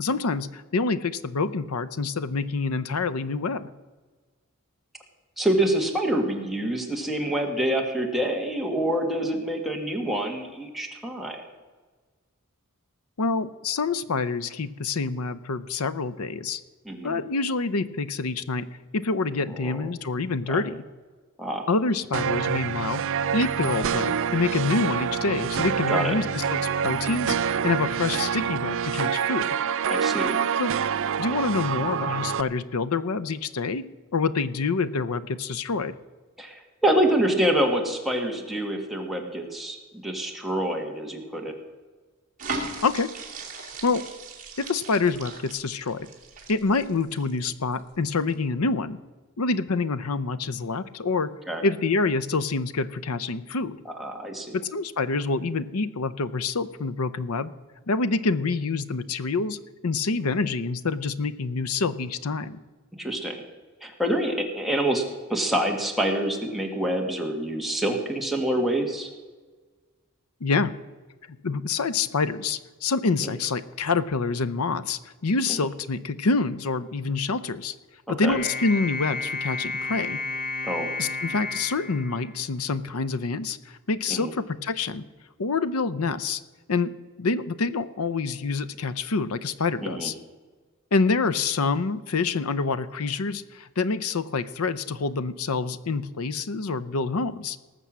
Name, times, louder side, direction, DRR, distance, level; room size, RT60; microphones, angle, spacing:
voice 1, 0.0-3.7 13.2-16.6 17.0-20.8 21.7-23.0 23.3-29.5 30.6-30.8 31.2-33.8 34.1-35.9 42.8-43.1 43.8-44.0 44.6-46.1 46.5-49.0 49.4-51.3 51.6-53.8 54.5-57.5 57.9-62.6 70.4-70.7 71.4-77.7 78.1-80.2 81.0-85.0 85.4-86.4 86.7-86.9 87.2-90.1 90.9-97.6, left 4 dB, 85° left, 15 dB, 0.7 m, -27 dB
voice 2, 5.4-11.4 16.9-17.2 19.5-19.8 20.5-20.6 21.4-21.6 25.9-26.1 29.9-30.4 36.4-41.5 51.5-51.6 54.0-54.6 63.0-63.4 63.8-65.0 65.3-69.1 78.1-78.4 80.6-80.9 84.1-84.3 89.8-90.1, right 1 dB, ahead, 1 dB, 1.8 m, -26 dB
sound 1, 22.1-32.4, right 7 dB, 65° right, 0.5 m, -26 dB
sound 2, 42.4-47.8 48.2-48.3, right 3 dB, 40° right, 2.6 m, -38 dB
sound 3, 78.3-82.8, left 3 dB, 40° left, 1.4 m, -32 dB
18.5 x 6.9 x 7.4 m, 1.4 s
head